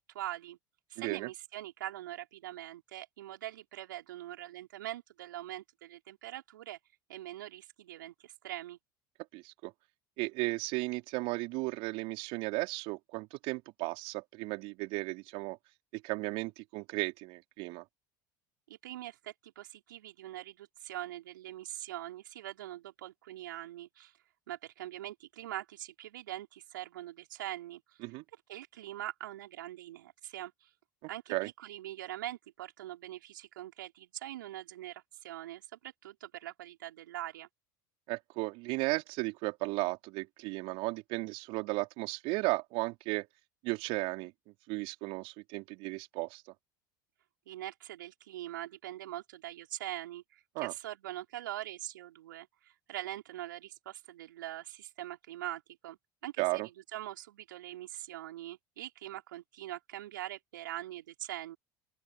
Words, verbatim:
attuali. Se le Bene. emissioni calano rapidamente, i modelli prevedono un rallentamento dell'aumento delle temperature e meno rischi di eventi estremi. Capisco. E, ehm, se iniziamo a ridurre le emissioni adesso, quanto tempo passa prima di vedere, diciamo, dei cambiamenti concreti nel clima? I primi effetti positivi di una riduzione delle emissioni si vedono dopo alcuni anni, ma per cambiamenti climatici più evidenti servono decenni, Mh-mh. perché il clima ha una grande inerzia. Anche Okay, piccoli miglioramenti portano benefici concreti già in una generazione, soprattutto per la qualità dell'aria. ecco, l'inerzia di cui hai parlato del clima, no, dipende solo dall'atmosfera o anche gli oceani influiscono sui tempi di risposta? L'inerzia del clima dipende molto dagli oceani, che Ah, assorbono calore e C O due, rallentano la risposta del sistema climatico. Anche se chiaro. riduciamo subito le emissioni, il clima continua a cambiare per anni e decenni.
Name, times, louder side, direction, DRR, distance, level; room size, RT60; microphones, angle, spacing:
voice 1, 0.1-0.6 0.9-6.8 7.1-8.8 18.7-24.1 24.5-27.8 28.5-30.7 31.1-37.5 47.5-56.6 56.9-61.6, right 14 dB, 75° right, 5.3 m, -43 dB
voice 2, 1.0-1.3 9.3-9.7 10.2-15.6 15.9-17.8 28.0-28.2 31.0-31.5 38.1-43.3 43.6-44.3 44.7-46.4 50.5-50.7 56.4-56.7, right 25 dB, 60° right, 4.5 m, -35 dB
open air
hypercardioid pair, 70°, 11 cm